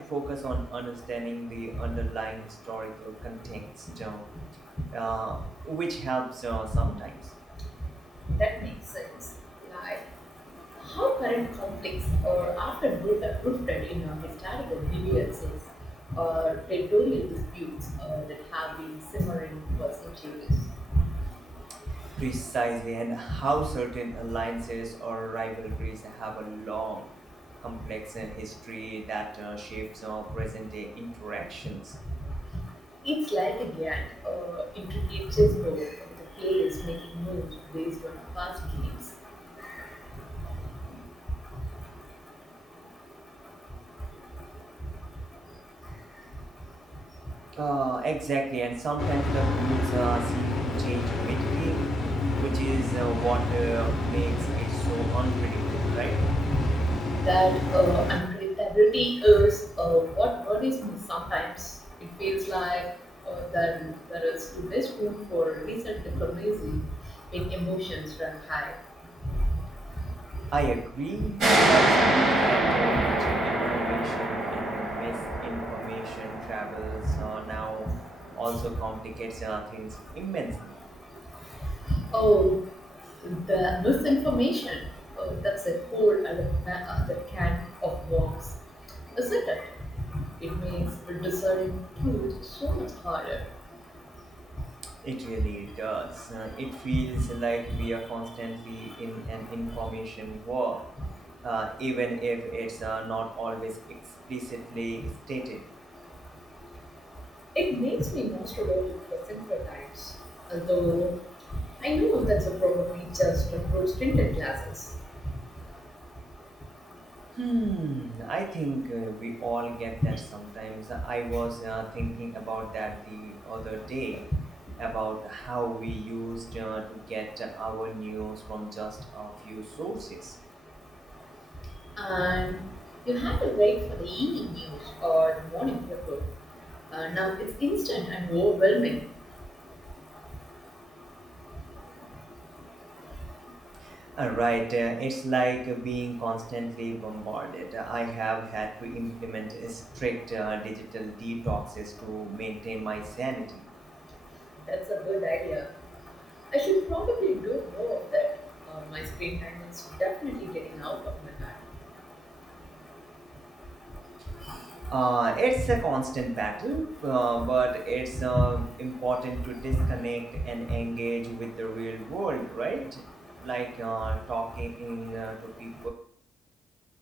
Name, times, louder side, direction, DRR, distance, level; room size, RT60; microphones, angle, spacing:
voice 1, 0.0-4.2 4.9-5.4 5.6-7.2 22.2-27.1 27.6-32.0 47.5-51.9 52.4-56.2 70.5-77.9 78.4-80.7 95.0-100.8 101.4-103.8 104.3-105.6 117.3-124.2 124.8-130.3 143.8-153.6 164.9-173.0 173.4-175.9, right 3 dB, 55° right, 2 dB, 0.5 m, -32 dB
voice 2, 11.0-11.7 12.1-14.1 14.4-15.5 16.2-17.2 17.6-17.7 18.1-18.2 18.5-18.9 19.1-19.5 19.8-19.9 20.2-20.3 33.1-34.0 34.3-34.9 35.1-35.8 36.4-37.4 37.7-37.9 38.4-38.5 57.3-61.5 62.2-62.8 63.3-64.3 64.7-66.7 67.3-68.6 82.1-82.6 83.2-84.8 85.2-87.0 87.3-87.5 87.8-88.3 89.2-89.5 90.4-91.8 92.0-92.3 92.6-93.4 107.6-108.8 109.1-109.6 110.5-111.1 111.8-114.5 132.0-132.6 133.1-134.5 135.0-135.8 136.1-136.2 136.9-137.3 137.6-138.9 154.7-154.8 155.1-155.6 156.5-158.3 158.9-159.3 160.0-160.4 160.8-161.0 169.8-169.9, equal, 15° left, -1 dB, 0.5 m, -27 dB
sound 1, 49.0-58.2, left 1 dB, 70° left, 0.4 m, -28 dB
sound 2, 71.4-78.6, right 1 dB, 80° right, 0.8 m, -26 dB
2.5 x 2.2 x 2.6 m, 0.65 s
cardioid pair, 90°, 0 cm